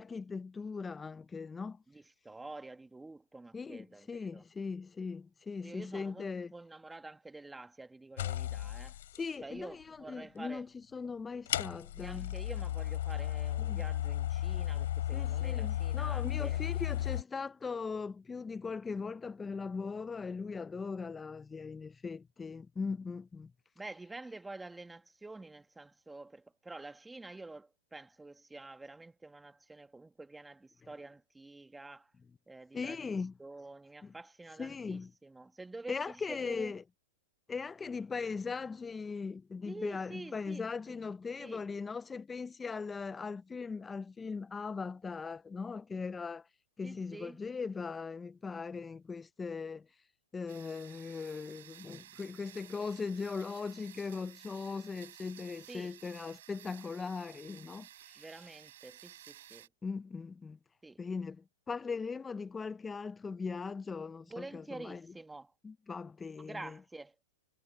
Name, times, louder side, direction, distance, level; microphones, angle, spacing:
voice 1, 0.0-1.8 3.5-6.5 9.1-12.3 13.6-13.8 15.1-23.5 30.8-31.0 32.2-32.3 32.7-33.4 34.0-34.1 34.6-35.1 35.9-36.8 37.5-46.5 46.8-49.9 50.3-58.5 59.8-60.6 61.0-65.2 65.6-66.8, left 5 dB, 15° left, 0.7 m, -39 dB
voice 2, 1.9-4.4 5.6-9.0 9.4-10.6 11.9-16.6 23.8-32.1 32.5-33.0 33.4-35.9 36.3-36.7 39.6-40.6 41.4-41.6 46.8-47.4 55.7-55.9 58.2-59.7 60.8-61.0 64.3-65.5 66.4-67.1, right 2 dB, 5° right, 1.5 m, -48 dB
sound 1, 8.2-9.2 10.5-10.6 11.5-17.2, left 12 dB, 70° left, 3.2 m, -34 dB
sound 2, 50.5-59.7, right 12 dB, 70° right, 4.4 m, -55 dB
hypercardioid pair, 130°, 0 cm